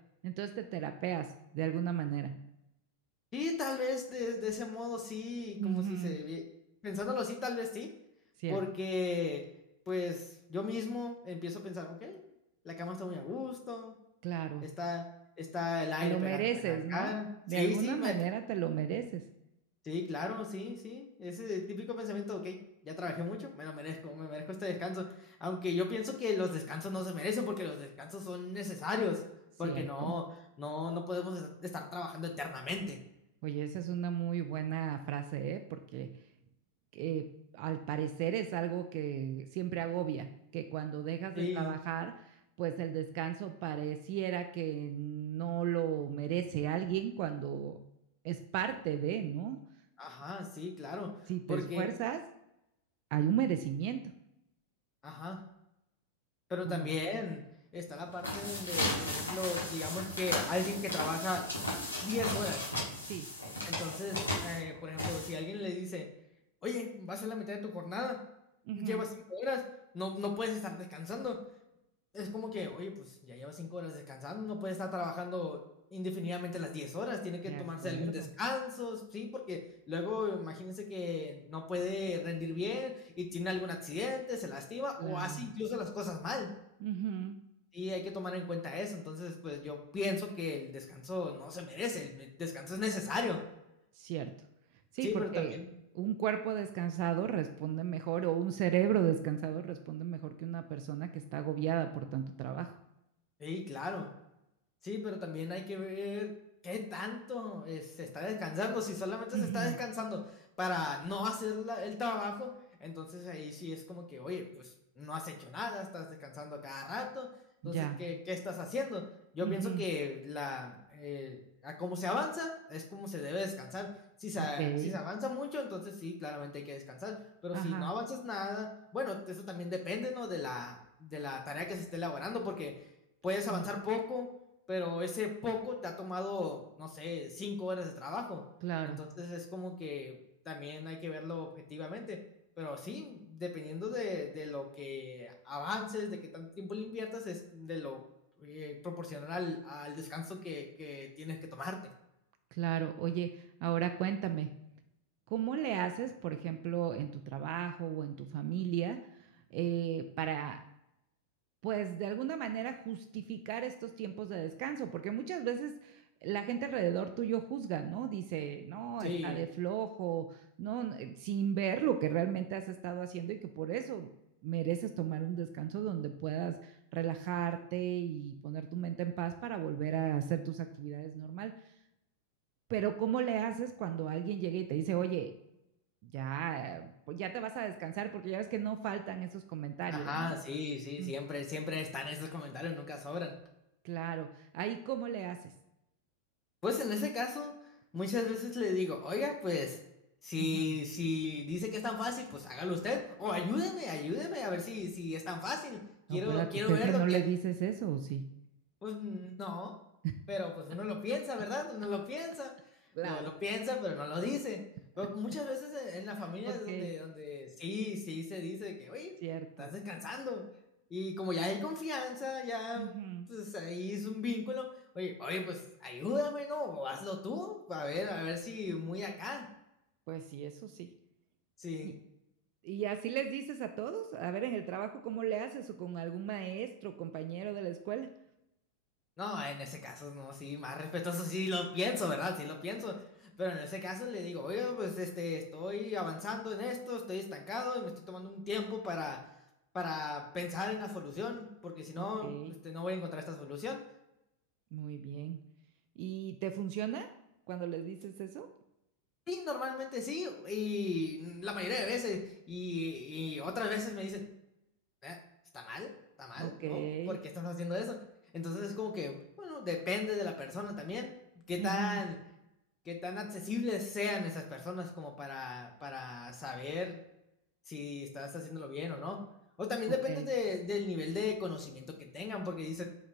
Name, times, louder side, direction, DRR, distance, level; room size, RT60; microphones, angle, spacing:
voice 1, 0.2-2.3 5.6-6.2 8.4-8.6 14.2-14.7 16.0-17.1 17.5-19.2 29.6-30.2 33.4-36.1 36.9-37.2 37.5-40.3 40.5-47.8 48.2-49.6 51.3-52.2 53.1-54.0 56.6-56.9 63.0-63.3 68.7-69.0 77.5-78.3 85.0-85.4 86.8-87.4 94.0-94.3 94.9-95.6 95.9-102.7 109.3-109.8 117.6-118.0 119.4-119.8 124.4-125.0 127.5-127.9 133.5-133.7 138.6-139.0 152.5-154.5 155.3-159.0 159.5-160.6 161.6-174.1 174.4-181.5 182.7-185.3 186.0-190.3 191.0-191.2 193.8-195.5 200.4-200.8 206.1-208.2 210.0-210.1 212.9-213.3 216.5-216.9 219.2-219.7 222.8-223.3 230.1-230.9 231.8-231.9 232.6-238.1 252.0-252.5 254.7-255.4 256.0-257.1 257.5-258.5 266.4-267.2 271.6-272.0 280.1-280.3, right 11 dB, 45° right, 8 dB, 0.3 m, -35 dB
voice 2, 3.3-6.4 6.8-7.9 8.5-9.4 9.9-12.2 12.6-14.0 14.6-15.0 15.4-18.2 19.8-22.6 22.8-29.2 29.6-30.2 30.6-33.0 41.3-41.8 50.0-51.1 51.5-51.8 55.0-55.4 56.5-57.4 57.7-61.4 62.0-62.7 63.6-66.1 66.6-68.2 68.7-69.6 69.9-71.4 72.1-75.6 75.9-86.5 87.7-93.4 95.0-95.7 103.4-104.1 104.8-106.3 106.6-112.5 112.8-117.3 117.6-119.0 119.3-123.9 124.2-132.7 133.2-134.3 134.7-138.4 138.8-140.2 140.5-142.2 142.6-148.0 148.4-151.8 169.0-169.4 189.9-193.3 196.6-197.5 197.9-199.8 200.2-205.8 206.1-207.2 208.8-209.7 210.3-212.5 213.0-214.6 215.0-219.2 219.6-220.5 220.9-223.0 223.3-229.5 231.6-231.9 239.2-249.2 249.7-253.8 259.3-264.3 265.0-265.2 265.5-265.9 266.2-268.0 268.3-271.1 271.5-272.2 272.9-277.0 277.7-279.2 279.6-282.8, left 4 dB, 25° left, 2 dB, 0.7 m, -37 dB
sound 1, 58.1-65.6, left 1 dB, 80° left, 1.1 m, -36 dB
5.0 x 3.8 x 2.2 m, 0.83 s
figure-of-eight pair, 90°, 0 cm